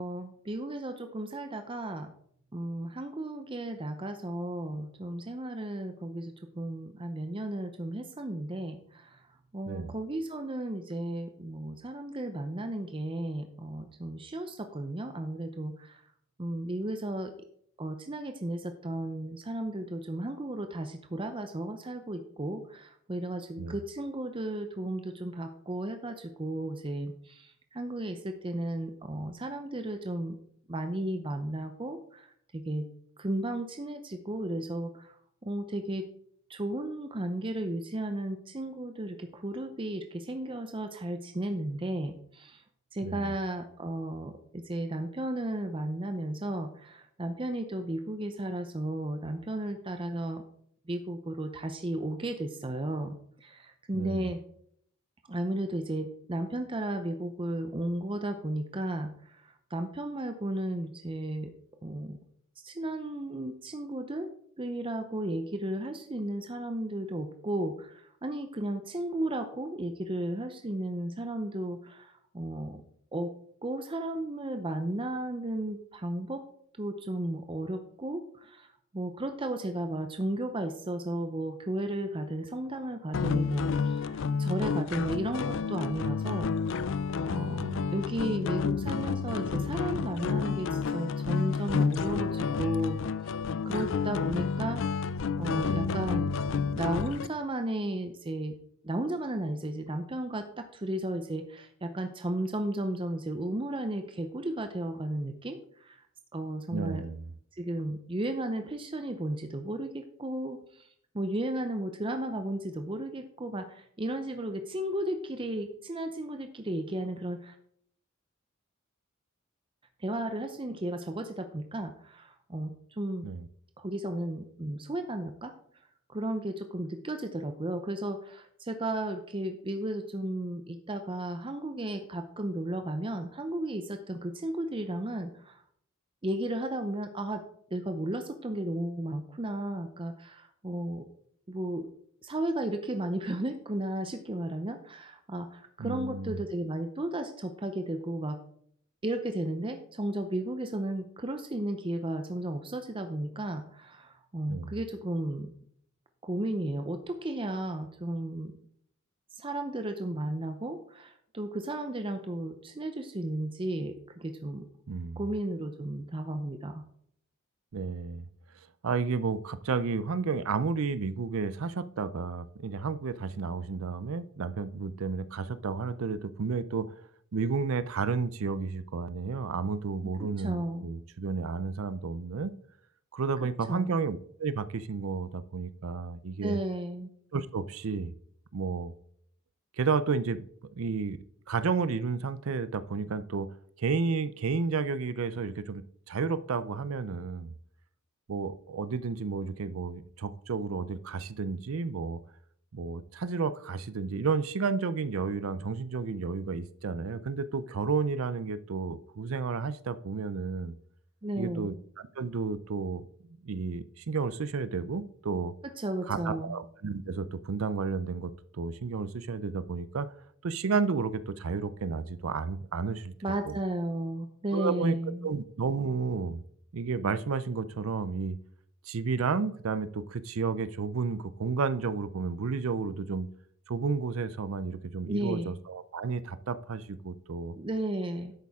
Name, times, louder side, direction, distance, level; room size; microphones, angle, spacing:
voice 1, 0.0-2.1 2.5-9.3 9.5-16.0 16.4-17.3 17.8-30.4 30.7-32.3 32.5-32.9 33.2-35.2 35.4-36.1 36.5-42.6 42.9-50.4 50.9-54.4 55.3-61.5 61.8-62.2 62.6-72.8 73.1-73.3 73.6-76.4 76.8-78.7 78.9-86.5 87.3-93.3 93.7-94.8 95.4-96.3 96.7-98.5 98.8-106.0 106.3-107.0 107.5-110.9 111.1-117.6 120.0-123.3 123.8-125.5 126.1-135.6 136.2-137.5 137.7-141.1 141.5-141.9 142.2-148.4 149.0-155.5 156.2-158.5 159.3-164.7 165.2-166.8 180.4-180.9 183.7-183.9 186.4-187.1 211.2-211.7 215.8-216.6 223.2-225.4 235.1-235.5 237.6-238.3, right 1 dB, 25° right, 0.6 m, -34 dB
voice 2, 43.0-43.4 53.9-54.3 87.6-87.9 106.7-107.3 123.2-123.5 145.8-146.4 154.5-154.7 164.9-165.2 167.7-168.3 168.8-176.9 177.3-182.5 183.1-186.6 187.3-188.1 188.5-188.9 189.8-190.4 190.7-191.2 191.5-193.5 193.8-197.5 198.3-202.2 202.7-210.7 211.3-213.1 213.4-215.5 216.1-220.1 220.4-223.1 223.4-223.6 224.5-225.0 225.2-226.4 226.7-228.4 228.9-233.3 233.7-237.6, right 5 dB, 90° right, 0.5 m, -32 dB
sound 1, 83.1-97.3, left 5 dB, 65° left, 0.4 m, -30 dB
10.5 x 8.4 x 3.6 m
head